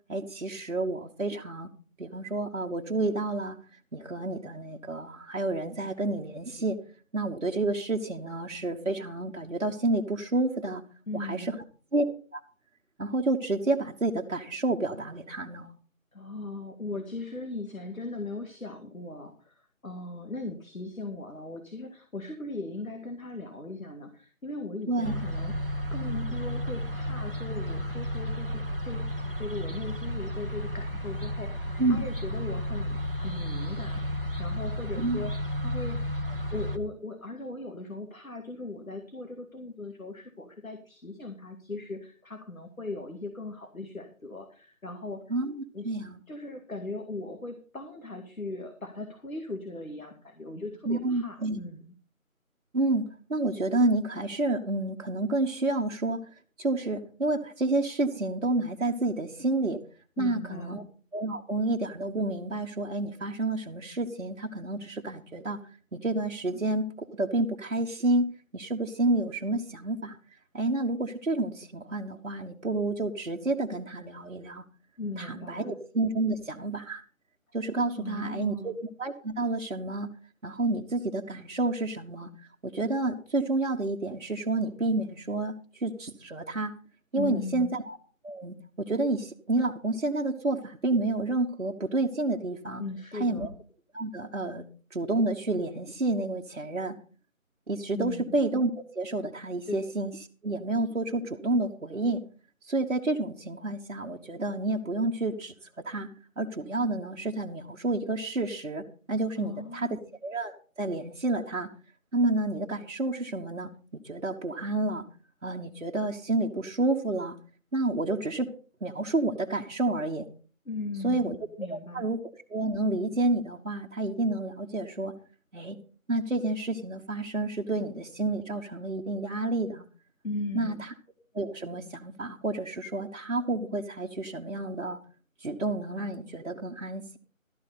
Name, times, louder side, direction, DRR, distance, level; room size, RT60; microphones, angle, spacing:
voice 1, 0.1-1.7 2.0-3.6 3.9-6.8 7.1-10.8 11.1-11.6 11.9-12.0 12.3-12.4 13.0-15.7 24.9-25.1 31.8-32.0 35.0-35.2 45.3-46.2 50.8-51.6 52.7-56.2 56.6-59.8 60.2-60.8 61.1-65.6 65.9-68.3 68.5-70.2 70.5-74.6 75.2-77.0 77.5-78.7 79.0-80.1 80.4-82.3 82.6-86.7 87.1-88.0 88.2-92.8 93.2-93.5 93.9-94.7 94.9-97.0 97.7-100.1 100.4-102.2 102.7-105.5 105.8-106.1 106.4-111.7 112.1-113.7 114.0-115.1 115.4-117.4 117.7-118.5 118.8-120.3 121.0-121.4 121.7-122.2 122.5-125.1 125.5-125.8 126.1-129.8 130.5-130.8 131.3-135.0 135.4-137.2, right 2 dB, 60° right, 0 dB, 1.4 m, -29 dB
voice 2, 11.1-11.6 16.1-25.6 25.9-29.1 29.4-36.0 36.3-45.2 45.7-45.9 46.3-51.9 60.2-60.8 75.0-75.8 78.0-78.7 87.1-87.7 92.8-93.5 97.9-98.4 99.7-99.8 109.4-110.1 120.7-122.1 130.2-130.9, left 2 dB, 75° left, 5 dB, 2.4 m, -38 dB
sound 1, 25.0-36.8, left 1 dB, 40° right, 1.0 m, -32 dB
12.5 x 11.0 x 4.1 m, 0.39 s
figure-of-eight pair, 180°, 41 cm